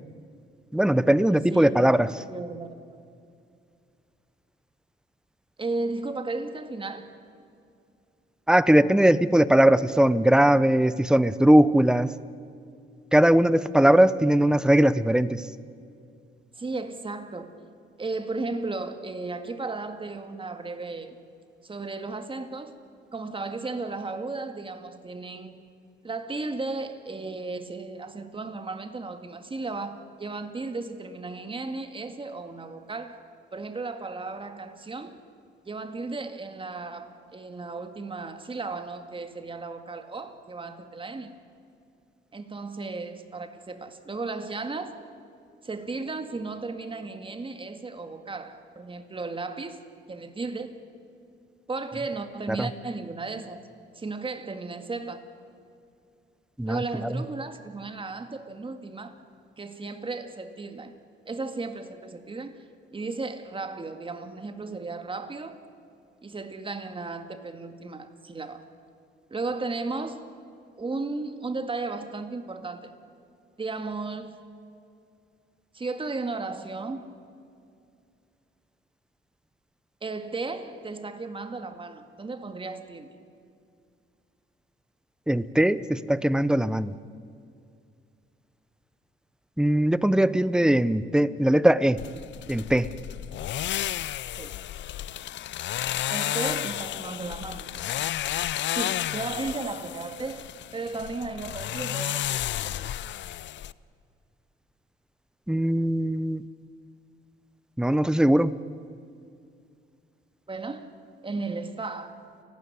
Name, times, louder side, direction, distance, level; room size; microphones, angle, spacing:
voice 1, 0.7-2.1 8.5-12.1 13.1-15.5 52.5-52.7 56.6-56.8 57.1-57.2 85.3-86.9 89.6-92.0 92.5-92.9 105.5-106.4 107.8-108.5, right 1 dB, 5° right, 0.8 m, -20 dB
voice 2, 1.5-1.9 2.3-2.8 5.6-7.1 16.6-17.5 18.0-21.2 21.6-22.8 23.1-25.6 26.0-33.2 33.5-35.2 35.6-41.3 42.3-45.0 45.6-49.8 50.1-50.8 51.7-53.6 54.0-55.2 56.7-59.2 59.6-60.9 61.3-62.6 62.9-65.6 66.2-68.6 69.3-70.3 70.7-72.9 73.6-74.4 75.7-77.1 80.0-83.1 94.4-94.5 96.1-98.0 98.7-102.9 110.5-110.9 111.2-112.2, right 3 dB, 25° right, 2.0 m, -35 dB
sound 1, 92.0-103.7, left 12 dB, 65° left, 0.6 m, -32 dB
30.0 x 12.5 x 9.6 m
cardioid pair, 90°, 20 cm